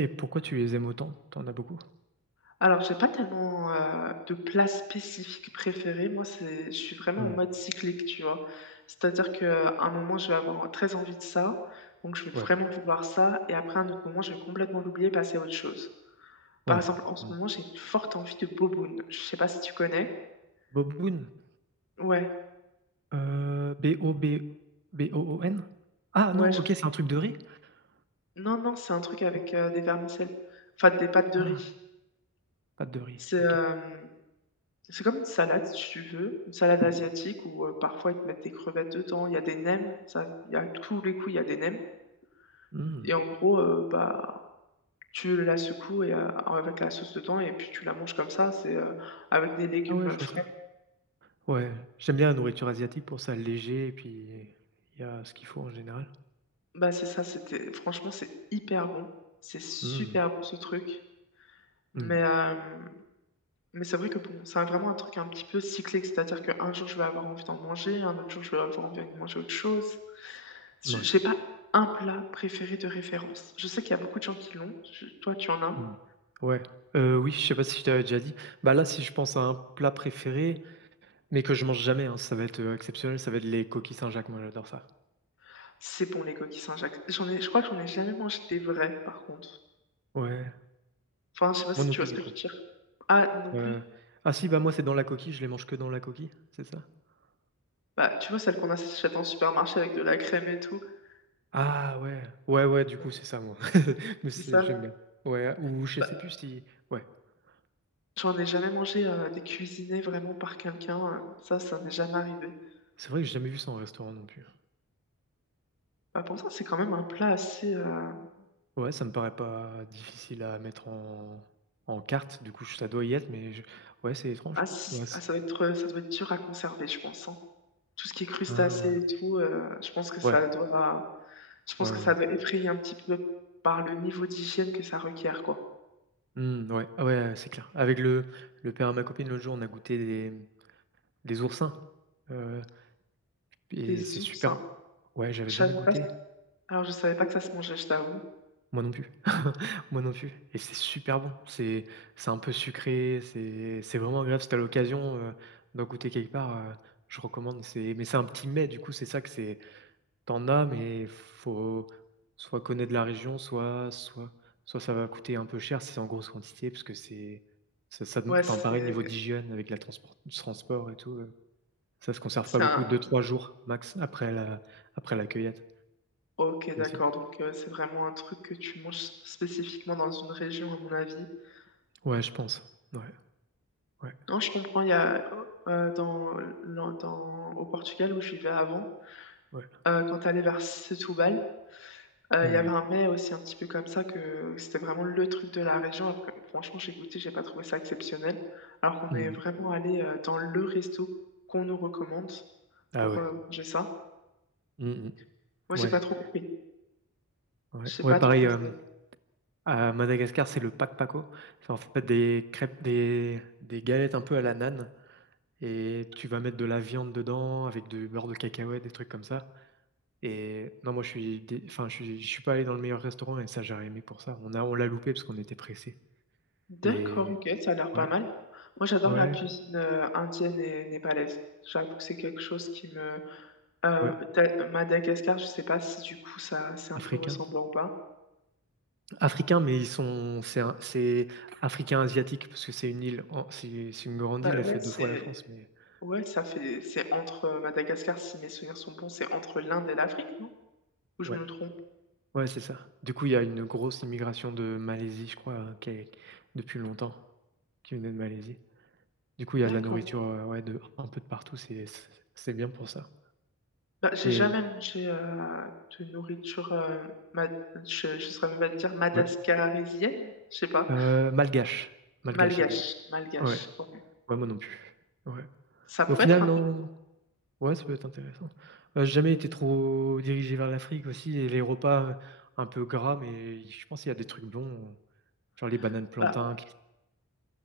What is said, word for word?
Et pourquoi tu les aimes autant? Tu en as beaucoup? Alors, j'ai pas tellement, heu, de plat spécifique préféré. Moi, c'est je suis vraiment en Mmh. mode cyclique, tu vois? C'est-à-dire qu'à un moment, je vais avoir très envie de ça, donc je vais Ouais, vraiment vouloir ça et après, à un autre moment, je vais complètement l'oublier et passer à autre chose. Par ouais. exemple, en ce Mmh. moment, j'ai une forte envie de boboon. Je sais pas si tu connais? Bob Boone? Ouais, Heu, B O B B O O N? Ah ouais, non, je OK, c'est un truc de riz? non, non, c'est un truc avec, heu, des vermicelles, enfin des pâtes de Ah, riz. pâte de riz, C'est, OK. hem, c'est comme une salade si tu veux, une salade asiatique où, heu, parfois ils te mettent des crevettes dedans, il y a des nems, ça il y a tous les coups, il y a des nems Mmh. et en gros, heu, bah, tu la secoues et heu, avec la sauce dedans et puis tu la manges comme ça, c'est, heu, avec des Ah légumes, ouais, heu, je vois ça. frais. Ouais, j'aime bien la nourriture asiatique pour ça, léger et puis il y a ce qu'il faut en général. Bah, c'est ça, c'était franchement, c'est hyper bon. C'est Mmh. super bon ce truc, mais Mmh. hem, mais c'est vrai que bon, c'est un vraiment un truc un petit peu cyclique, c'est-à-dire qu'un jour je vais avoir envie d'en manger, un autre jour je vais avoir envie de manger autre chose. Je Ouais. j'ai pas un plat préféré de référence. Je sais qu'il y a beaucoup de gens qui l'ont. Je Toi, tu en Mmh. as? Ouais. Heu, oui, je sais pas si je t'avais déjà dit. Bah, là, si je pense à un plat préféré, mais que je mange jamais, hein, ça va être, heu, exceptionnel, ça va être les coquilles Saint-Jacques, moi j'adore ça. C'est bon les coquilles Saint-Jacques. J'en ai je crois que j'en ai jamais mangé des vraies par contre. Ouais, Enfin, je sais pas moi si non tu vois plus ce que je en veux fait. dire? Ah non plus? Heu, ah si, bah, moi c'est dans la coquille, je les mange que dans la coquille, c'est ça? Bah, tu vois celles qu'on achète en supermarché avec de la crème et tout? Ah ouais, ouais, ouais, du coup, c'est ça moi. Mais C'est c'est j'aime bien. ça? Ouais, ou je sais plus Bah, si ouais. j'en ai jamais mangé, heu, des cuisinés vraiment par quelqu'un, heu, ça, ça m'est jamais arrivé. C'est vrai que j'ai jamais vu ça en restaurant non plus. Bah, pour ça, c'est quand même un plat assez, heu Ouais, ça me paraît pas difficile à mettre en en carte, du coup, ça doit y être, mais je ouais, c'est étrange. ah Ouais, c ah c ça doit être, ça doit être dur à conserver, je pense, hein. Tout ce qui est crustacés et ah, tout, heu, je pense que ouais, ça doit je pense que ouais. ça doit effrayer un petit peu par le niveau d'hygiène que ça requiert, quoi. Mmh, ouais, ah ouais, c'est clair. Avec le le père à ma copine, l'autre jour, on a goûté des des oursins, heu et c'est Des super oursins, ouais, j'avais je jamais savais pas goûté. alors je savais pas que ça se mangeait, je t'avoue. Moi non plus. Moi non plus et c'est super bon. C'est c'est un peu sucré, c'est c'est vraiment agréable. Si tu as l'occasion, heu, d'en goûter quelque part, heu, je recommande. C'est mais c'est un petit mets, du coup, c'est ça que c'est tu en as, mais faut soit connaître la région, soit soit soit ça va coûter un peu cher si c'est en grosse quantité parce que c'est ça ça dem Ouais, enfin, pareil, niveau c'est d'hygiène avec la transport le transport et tout, heu, ça se conserve pas c'est beaucoup, deux un trois jours max après la après la cueillette. OK, Mais c'est d'accord, donc heu, c'est vraiment un truc que tu manges spécifiquement dans une région, à mon avis. ouais, je pense. Ouais, ouais. Non, je comprends, il y a, heu, dans dans dans au Portugal où je vivais avant, Ouais. heu, quand tu allais vers Setúbal, heu, il y avait Mmh. un mets aussi un petit peu comme ça que c'était vraiment le truc de la région. Après franchement, j'ai goûté, j'ai pas trouvé ça exceptionnel, alors qu'on est Mmh. vraiment allé, heu, dans le resto qu'on nous recommande Ah pour, ouais. heu, manger ça. Mmh mh. Moi, j'ai Ouais, pas trop compris. ouais, J'ai ouais, pas pareil, trouvé ça hem, à Madagascar, c'est le pakpako. C'est en fait des crêpes, des des galettes un peu à la naan et tu vas mettre de la viande dedans avec du beurre de cacahuète, des trucs comme ça et non, moi, je suis dé enfin, je suis je suis pas allé dans le meilleur restaurant et ça, j'aurais aimé pour ça. On a on l'a loupé parce qu'on était pressés d'accord, et OK, ça a l'air pas ouais, mal. Moi, j'adore la ouais, cuisine, heu, indienne et népalaise. J'avoue que c'est quelque chose qui me ouais, heu, ta Madagascar, je sais pas si du coup ça c'est un peu africain. ressemblant ou pas? Africain, mais ils sont c'est un c'est africain asiatique parce que c'est une île en c'est c'est une grande île, Bah, elle fait ouais, deux fois la c'est France, mais ouais, ça fait c'est entre Madagascar, si mes souvenirs sont bons, c'est entre l'Inde et l'Afrique, non? Ou je ouais. me trompe? Ouais, c'est ça. Du coup, il y a une grosse immigration de Malaisie, je crois, qui est depuis longtemps, qui venait de Malaisie. Du coup, il y a de la D'accord. nourriture, heu, ouais, de un peu de partout, c'est c c'est bien pour ça Bah, j'ai et jamais mangé, heu, de nourriture, heu, mad je je saurais même pas te dire ouais, madagascarisienne? Je sais pas. heu, malgache, malgache, ça doit être. Malgache, Ouais, malgache, OK. ouais, moi non plus. Ouais. Ça Au pourrait être final, non, intéressant. non. Ouais, ça peut être intéressant. Heu, j'ai jamais été trop dirigé vers l'Afrique aussi et les repas, heu, un peu gras, mais je pense qu'il y a des trucs bons, genre les bananes plantains Bah, qui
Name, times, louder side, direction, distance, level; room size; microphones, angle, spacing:
voice 1, 0.0-1.9 7.2-7.4 12.3-12.5 16.7-16.8 17.2-17.3 20.7-21.3 23.1-24.4 24.9-25.7 26.1-27.6 31.4-31.6 32.8-33.2 33.5-33.6 42.7-43.1 49.9-50.5 51.5-54.5 55.0-56.1 59.8-60.2 61.9-62.2 70.8-71.1 75.8-75.9 76.4-80.8 81.3-84.8 90.1-90.6 91.8-92.1 93.5-93.8 94.2-96.3 96.7-96.8 101.5-104.9 105.2-106.6 106.9-107.0 113.0-114.5 118.8-121.4 121.9-124.6 124.9-125.2 128.5-128.9 130.2-130.4 131.8-132.1 136.4-140.5 141.2-141.8 142.3-142.7 143.7-144.6 145.2-146.1 148.7-156.8 157.1-159.9 160.3-161.9 162.4-164.3 164.7-167.4 168.0-170.0 170.3-171.3 172.0-175.5 176.8-176.9 182.0-182.6 182.9-183.1 184.0-184.1 189.5-189.7 192.4-192.7 199.1-199.3 202.9-203.2 204.8-205.1 205.7-206.0 207.7-208.7 209.7-215.2 215.6-219.4 220.2-225.9 226.8-227.3 227.9-228.1 229.0-229.4 234.0-234.1 236.9-237.4 239.1-245.7 251.2-251.4 252.3-257.2 257.8-258.6 259.5-262.1 262.4-263.1 264.2-264.5 269.1-269.3 270.9-271.9 272.2-272.6 273.4-273.7 274.3-274.9 275.3-275.5 276.1-276.9 277.6-284.9 285.6-286.7, right 3 dB, 50° right, 0.8 m, -30 dB
voice 2, 2.6-15.9 16.7-20.1 22.0-22.3 26.3-26.6 28.4-30.3 30.8-31.7 33.3-34.1 34.9-41.8 43.0-44.4 45.1-50.4 56.7-59.1 59.5-61.0 61.9-62.9 63.7-71.3 71.7-75.8 85.5-89.5 91.4-92.1 92.4-92.5 93.1-93.7 98.0-100.8 104.5-104.7 108.2-112.5 116.1-118.2 124.6-127.4 128.0-131.0 131.4-133.2 133.6-135.6 143.9-144.5 145.5-146.0 146.7-148.2 168.3-168.4 168.7-169.0 172.6-172.8 176.4-178.3 178.6-181.3 184.3-189.3 189.8-191.4 191.7-192.0 192.3-196.2 196.5-201.1 201.5-202.4 203.2-203.9 205.7-206.0 206.3-206.4 207.9-208.2 226.7-231.4 231.7-233.5 233.8-237.9 244.4-245.2 246.0-250.5 251.2-251.7 259.6-260.0 264.0-265.7 266.0-267.1 267.3-267.5 267.7-271.1 272.3-273.7 275.9-276.3 286.2-286.3, left 3 dB, 60° left, 2.1 m, -29 dB
22.5 x 15.0 x 9.3 m
head